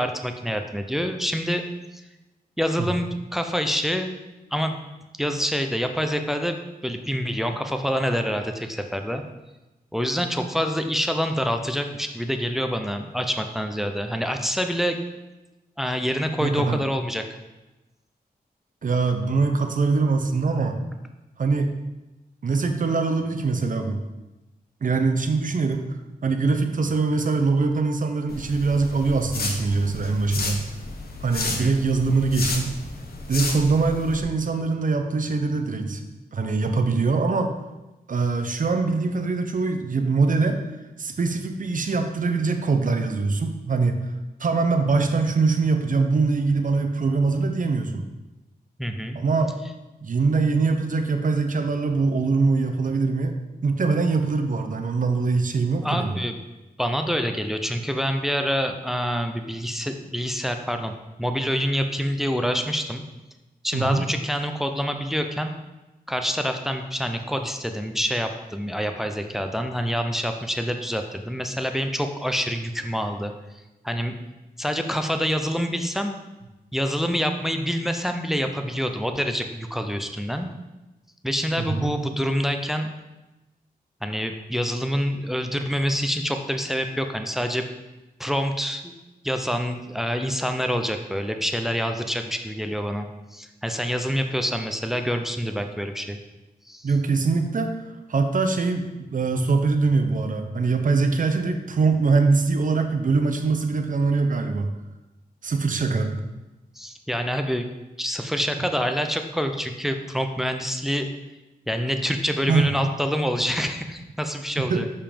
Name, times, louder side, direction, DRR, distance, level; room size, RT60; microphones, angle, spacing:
voice 1, 0.0-1.6 1.9-2.0 2.6-4.2 4.5-4.8 5.2-9.2 9.9-15.0 15.8-17.4 31.4-31.8 48.8-49.2 55.8-56.4 56.8-60.9 61.2-63.0 63.6-65.5 66.1-73.3 73.8-74.1 74.6-76.2 76.7-80.5 81.2-82.9 84.0-87.7 88.2-88.9 89.2-96.2 96.7-96.9 106.8-107.7 108.0-111.1 111.7-114.9, equal, ahead, 6 dB, 0.6 m, -26 dB
voice 2, 16.4-16.8 18.8-20.8 21.4-21.7 22.4-24.0 24.8-25.8 26.2-30.6 31.2-32.7 33.3-36.0 36.3-37.5 38.1-40.6 41.0-44.1 44.4-48.0 49.1-49.5 50.0-53.4 53.6-56.2 63.7-64.0 81.7-81.9 96.8-97.8 98.1-104.7 105.4-106.2 112.5-112.7 114.6-114.9, right 4 dB, 55° right, 6 dB, 0.8 m, -23 dB
sound 1, 28.3-34.2, left 3 dB, 80° left, 1.1 m, -32 dB
6.8 x 5.6 x 5.2 m, 1.0 s
wide cardioid pair, 95°, 16 cm